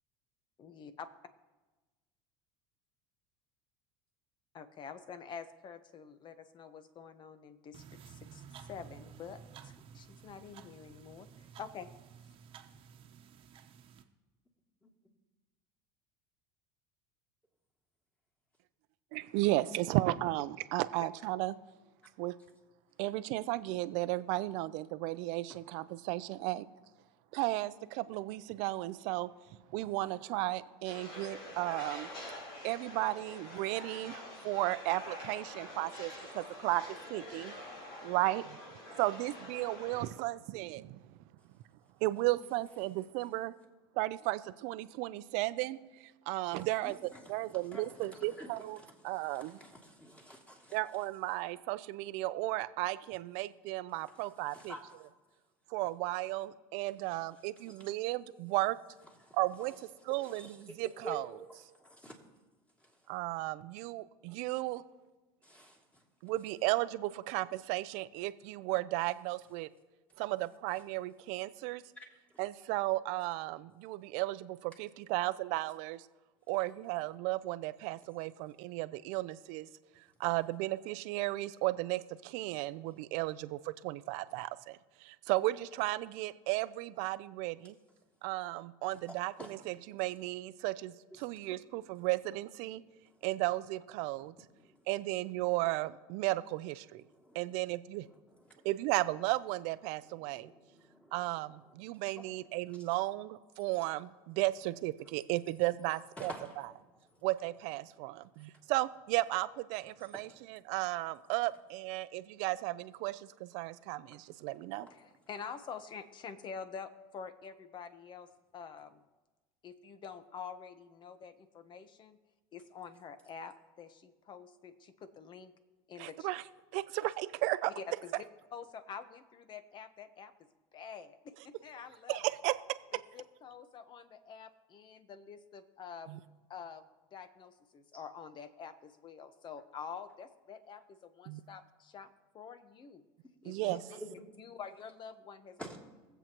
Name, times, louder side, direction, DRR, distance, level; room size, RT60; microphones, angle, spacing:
voice 1, 0.6-0.9 4.5-11.9 114.9-118.3 118.5-119.0 119.6-122.2 122.5-125.5 125.9-126.3 127.8-128.1 128.5-130.3 130.7-132.2 132.9-136.2 136.5-136.8 137.1-142.1 142.3-143.0 143.4-144.0 144.4-145.6, left 6 dB, 40° left, 11 dB, 1.1 m, -47 dB
sound 1, 7.7-14.0, right 7 dB, 45° right, 1.1 m, -53 dB
voice 2, 19.1-21.5 22.2-22.4 23.0-26.7 27.3-29.3 29.7-32.4 32.6-36.8 37.1-37.5 38.0-41.0 42.0-43.5 44.0-47.0 47.3-49.6 50.7-54.7 55.7-58.8 59.3-59.7 60.0-61.3 63.1-64.8 66.2-69.7 70.2-71.8 72.4-76.0 76.5-79.7 80.2-87.8 88.2-92.8 93.2-94.3 94.9-97.0 97.3-98.1 98.6-100.5 101.1-106.3 107.2-114.9 126.0-126.4 126.7-127.7 132.1-132.5 136.1-136.2 141.3-141.4 143.4-143.8, right 18 dB, 70° right, 14 dB, 0.6 m, -34 dB
sound 2, 30.8-40.1, left 1 dB, 85° left, 3.9 m, -47 dB
voice 3, 46.8-47.2 47.7-48.5 49.2-50.8 54.5-54.8 59.2-59.4 60.2-60.6 61.0-61.2 61.8-62.1 65.4-65.8 72.0-72.1 89.4-89.5 94.6-94.7 97.1-97.5 98.5-98.7 100.3-101.1 101.9-102.3 106.2-106.6 110.1-110.2 114.1-114.2 114.8-114.9 144.0-144.2 145.6-145.8, equal, 10° left, -2 dB, 2.9 m, -48 dB
23.0 x 7.9 x 3.0 m, 1.2 s
supercardioid pair, 100°, 12 cm